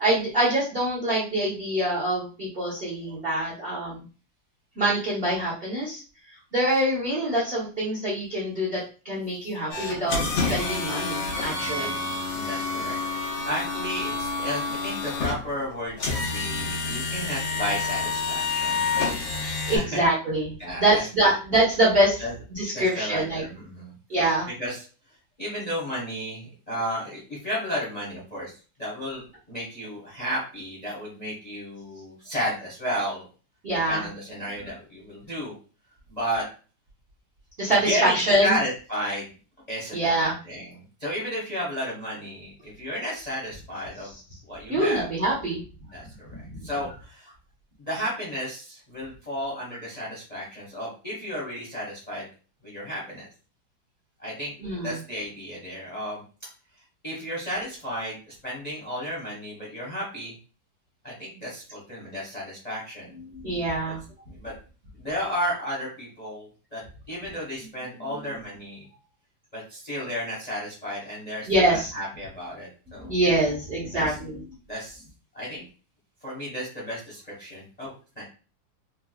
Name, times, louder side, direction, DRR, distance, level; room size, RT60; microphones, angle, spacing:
voice 1, 0.0-4.0 4.8-6.0 6.5-11.9 16.9-17.0 19.4-22.2 22.5-23.4 24.1-24.5 33.6-34.0 37.6-38.6 39.9-40.3 44.7-45.6 46.6-46.7 54.6-54.9 63.3-64.0 71.5-71.9 73.0-74.4, right 1 dB, 35° right, -6 dB, 1.0 m, -25 dB
sound 1, 9.7-19.8, left 3 dB, 85° left, 1.8 m, -29 dB
voice 2, 12.3-18.8 19.6-20.0 20.6-21.3 22.2-22.3 22.7-23.9 24.6-24.8 25.4-28.5 28.8-33.3 33.9-35.5 36.1-36.4 37.8-39.3 39.7-44.1 44.5-45.1 45.9-46.3 46.6-47.3 47.8-52.2 52.6-53.2 54.2-54.5 54.8-56.2 57.0-60.3 61.0-63.2 63.8-63.9 64.4-64.5 65.0-66.8 67.1-68.8 69.5-73.2 73.9-74.1 74.7-75.0 75.3-75.6 76.2-78.2, equal, 25° left, -4 dB, 0.9 m, -33 dB
4.4 x 2.3 x 2.3 m, 0.35 s
omnidirectional pair, 2.1 m